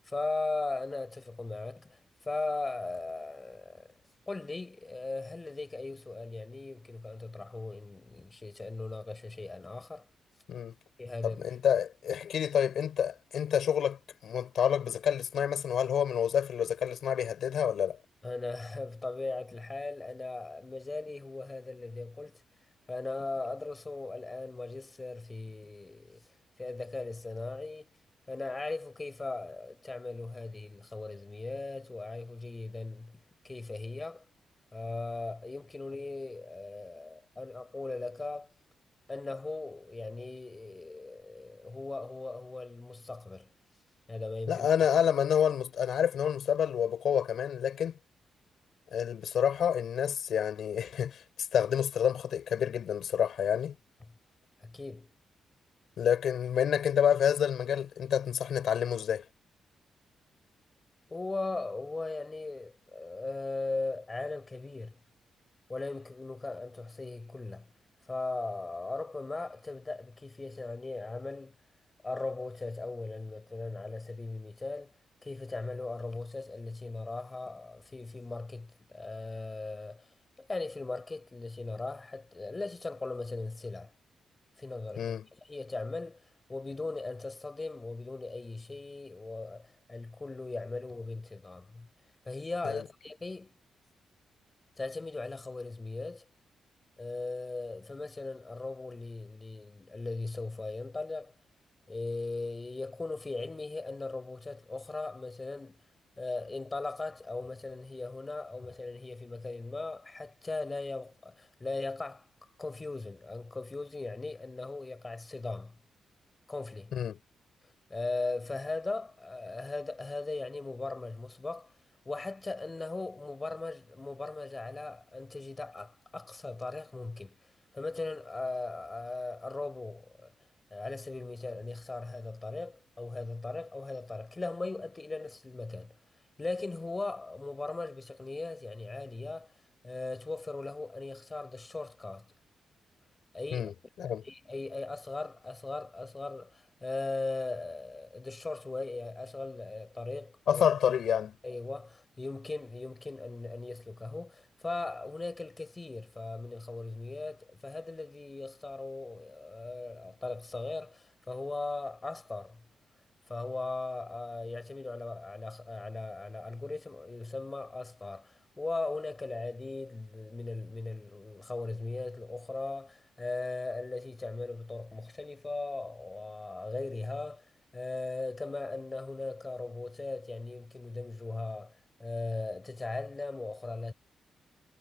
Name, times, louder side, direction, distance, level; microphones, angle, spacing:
voice 1, 0.0-3.9 4.3-10.1 11.0-11.4 18.2-22.4 22.9-26.2 26.6-27.9 28.3-33.2 33.4-34.2 34.7-38.5 39.1-43.5 44.1-44.7 54.6-55.1 61.1-65.0 65.7-67.7 68.1-71.6 72.0-74.9 75.2-80.1 80.4-83.9 84.6-86.2 86.5-91.9 92.3-93.5 94.8-96.2 97.0-101.3 101.9-105.8 106.2-112.3 112.6-115.7 116.5-116.9 117.9-121.7 122.1-127.4 127.7-130.3 130.7-135.9 136.4-139.5 139.8-142.3 143.3-143.7 144.1-150.7 151.4-162.6 163.3-177.4 177.7-181.7 182.0-183.9, left 3 dB, 20° left, 7.5 m, -38 dB
voice 2, 11.2-18.0 44.5-47.9 48.9-51.2 51.5-53.8 56.0-59.2 85.0-85.3 92.6-92.8 116.9-117.2 143.5-143.7 144.0-144.2 150.5-151.4, left 8 dB, 65° left, 6.6 m, -28 dB
cardioid pair, 135°, 0 cm